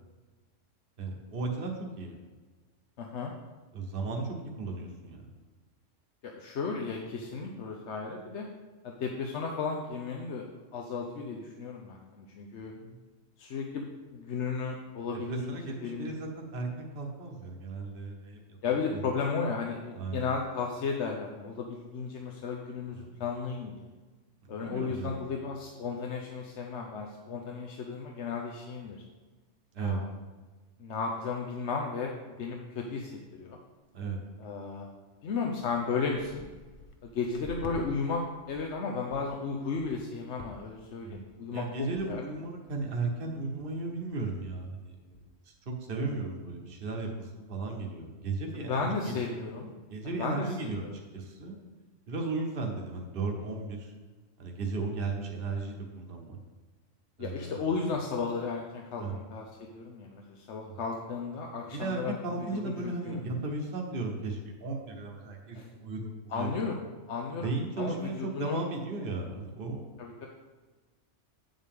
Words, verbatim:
Evet, o açıdan çok iyi. Hı hı. Zamanı çok iyi kullanıyorsun yani. Ya, şöyle, ya, kesinlikle orası ayrı. Bir de, ya, depresyona falan girmeni de azaltıyor diye düşünüyorum ben. Hani, çünkü sürekli gününü Depresyona olabildiğince girmiş biri verimli. zaten erken kalkmaz ya genelde hep Ya, bir de yatar problem o ya, hani, eee, Aynen. genelde tavsiye ederler, hani, olabildiğince mesela gününüzü planlayın diye. Hani, o Değil yüzden mi? dolayı ben spontane yaşamayı sevmem. Ben spontane yaşadığımda genelde şeyimdir, Evet, aaa, ne yapacağımı bilmem ve beni kötü hissettiriyor. evet. Aaa, bilmiyorum sen böyle misin? Geceleri böyle uyumak evet ama ben bazen uykuyu bile sevmem ha, öyle söyleyeyim. Ya, Uyumak çok geceleri güzel. uyumak, hani, erken uyumayı bilmiyorum ya, hani, çok sevemiyorum böyle bir şeyler yapasım falan geliyor. Gece bir Ben de enerji geliyor. sevmiyorum. Gece Ya, bir ben de enerji geliyor sevmiyorum. açıkçası. Biraz o yüzden dedim, hani, dört on bir hani, gece o gelmiş enerjiyle kullanmak. Ya, işte, Eee, o yüzden sabahları erken evet. kalkmanı tavsiye ediyorum ya. Mesela sabah Hı. kalktığında Bir de akşamlara erken kalkınca da vücudun böyle, hani, çöküyor. yatabilsem diyorum keşke on birde mesela girip uyudum uyuyabilirim. Anlıyorum, anlıyorum Beyin ama çalışmaya çok vücudunun. devam ediyor ya, hani, o Tabii, tabii.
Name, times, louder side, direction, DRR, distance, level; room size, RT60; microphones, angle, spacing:
voice 1, 1.0-2.1 3.7-5.3 12.8-13.0 15.1-18.6 18.9-19.1 19.9-20.3 22.9-23.1 24.5-25.2 29.7-30.0 33.9-34.2 41.0-49.4 49.9-50.9 51.1-51.6 52.1-53.9 54.4-56.4 57.2-57.5 59.0-59.2 60.7-60.8 61.7-66.7 67.4-69.8, right 3 dB, 45° right, 1 dB, 1.3 m, -35 dB
voice 2, 3.0-3.3 6.2-8.5 8.8-10.4 10.7-12.7 13.4-16.1 18.6-23.9 24.5-29.0 29.8-30.1 30.8-33.6 34.4-34.9 35.2-36.5 37.0-42.2 48.5-49.7 50.2-51.0 57.2-62.1 62.5-63.2 65.5-65.7 66.3-66.8 67.1-67.5 67.8-68.6 70.0-70.3, left 5 dB, 65° left, 1 dB, 1.0 m, -34 dB
sound 1, 33.0-33.2 33.5-33.8 34.4-34.5 35.2-35.3 35.5-37.9 38.2-38.7 39.1-39.3 39.8-40.1 40.4-40.8 41.1-41.5 42.0-42.1 42.3-42.4 42.7-43.1 43.5-43.7 44.0-44.1 44.3-44.7 45.1-45.2, left 3 dB, 35° left, 0.6 m, -48 dB
8.2 x 7.6 x 3.6 m, 1.3 s
omnidirectional pair, 1.3 m